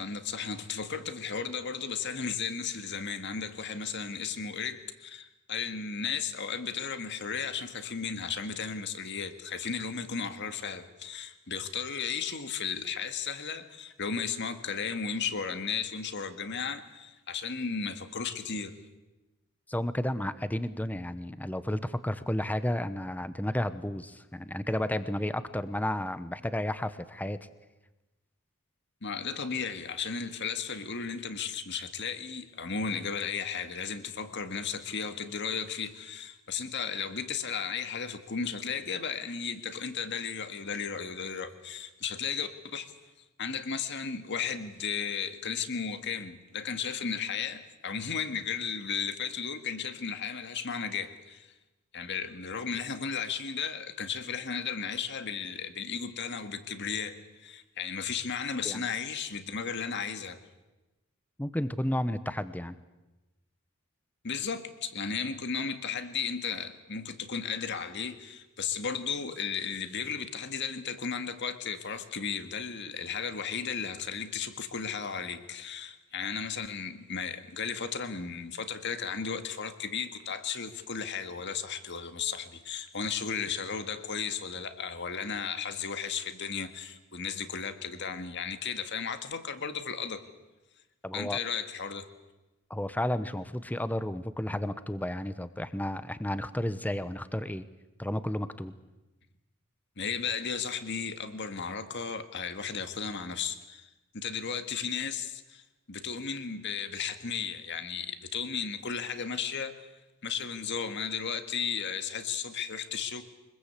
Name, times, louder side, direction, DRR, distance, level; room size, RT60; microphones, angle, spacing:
voice 1, 0.0-18.8 29.0-42.9 43.4-51.5 51.9-60.4 64.2-90.2 91.1-92.1 100.0-109.9 110.2-113.2, left 6 dB, 55° left, 9 dB, 1.9 m, -35 dB
voice 2, 19.7-27.4 58.6-58.8 61.4-62.8 91.0-91.4 92.7-97.6 98.0-98.7, left 1 dB, 10° left, 13 dB, 0.9 m, -32 dB
24.5 x 21.5 x 8.3 m, 1.1 s
head